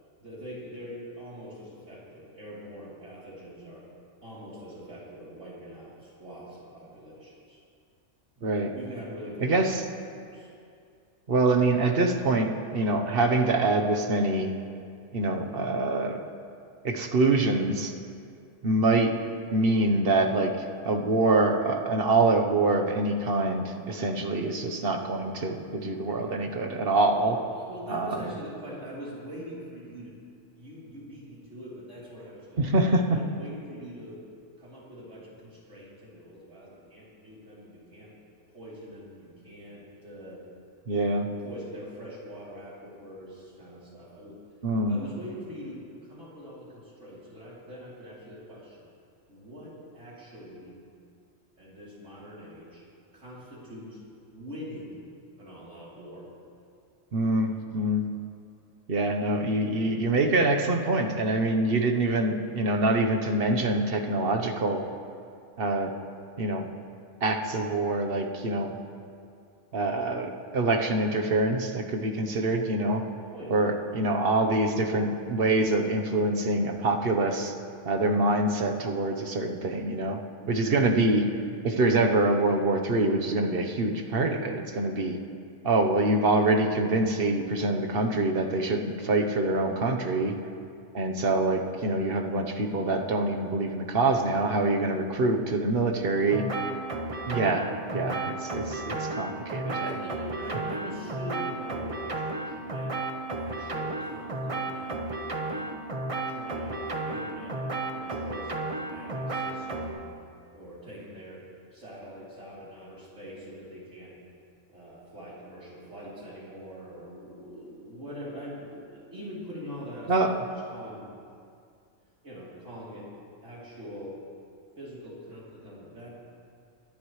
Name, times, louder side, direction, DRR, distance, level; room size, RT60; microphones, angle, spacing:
voice 1, 0.2-3.9 4.2-7.6 8.7-9.8 10.1-10.5 27.2-30.2 30.6-34.2 34.6-38.1 38.5-40.5 41.0-44.4 44.9-48.9 49.3-50.8 51.6-52.9 53.1-54.0 54.3-55.0 55.4-56.3 73.3-73.6 76.2-76.4 80.7-80.8 99.6-103.0 103.4-105.0 105.4-105.7 106.3-107.6 107.9-110.1 110.5-114.2 114.7-120.4 120.7-121.2 122.2-123.1 123.4-124.2 124.8-126.1, equal, 70° right, -7 dB, 3.9 m, -43 dB
voice 2, 9.4-9.8 11.3-14.5 15.1-16.2 16.8-17.9 18.6-19.1 19.5-20.5 20.8-27.3 27.9-28.2 32.6-33.2 40.9-41.3 44.6-45.0 57.1-58.0 58.9-64.8 65.6-65.9 66.4-66.7 67.2-68.8 69.7-73.0 73.5-77.5 77.8-80.2 80.5-81.2 81.6-85.2 85.6-90.3 90.9-96.4 97.3-100.0 120.1-120.3, right 2 dB, 50° right, 3 dB, 1.2 m, -25 dB
sound 1, 96.3-109.9, right 2 dB, 30° right, 1.0 m, -33 dB
23.0 x 11.0 x 3.3 m, 2.3 s
omnidirectional pair, 1.3 m